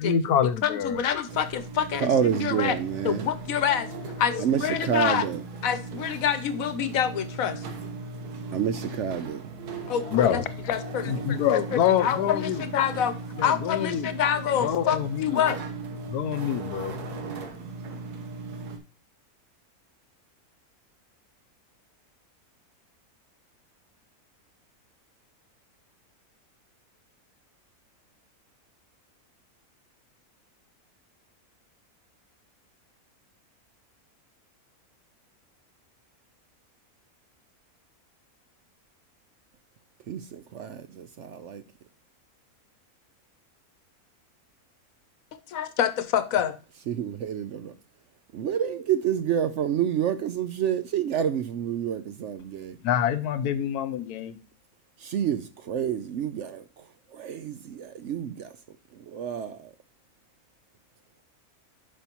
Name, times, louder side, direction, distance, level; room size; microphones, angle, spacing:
voice 1, 0.0-1.0 4.3-4.4 10.1-10.5 11.0-12.6 13.4-14.1 14.6-15.4 16.1-17.0 52.8-54.4, left 9 dB, 90° left, 1.2 m, -26 dB
voice 2, 0.6-2.8 3.0-3.9 4.2-5.3 5.6-7.6 9.9-11.0 11.5-13.2 13.4-15.6 45.5-46.6, left 9 dB, 65° left, 1.1 m, -27 dB
sound 1, 1.3-18.8, right 3 dB, 85° right, 1.7 m, -37 dB
voice 3, 2.0-3.3 4.4-5.4 8.5-9.4 40.1-41.6 46.9-47.7 48.3-52.8 55.0-56.6 57.1-58.5 59.1-59.7, right 8 dB, 65° right, 0.8 m, -28 dB
11.0 x 5.2 x 2.9 m
omnidirectional pair, 1.6 m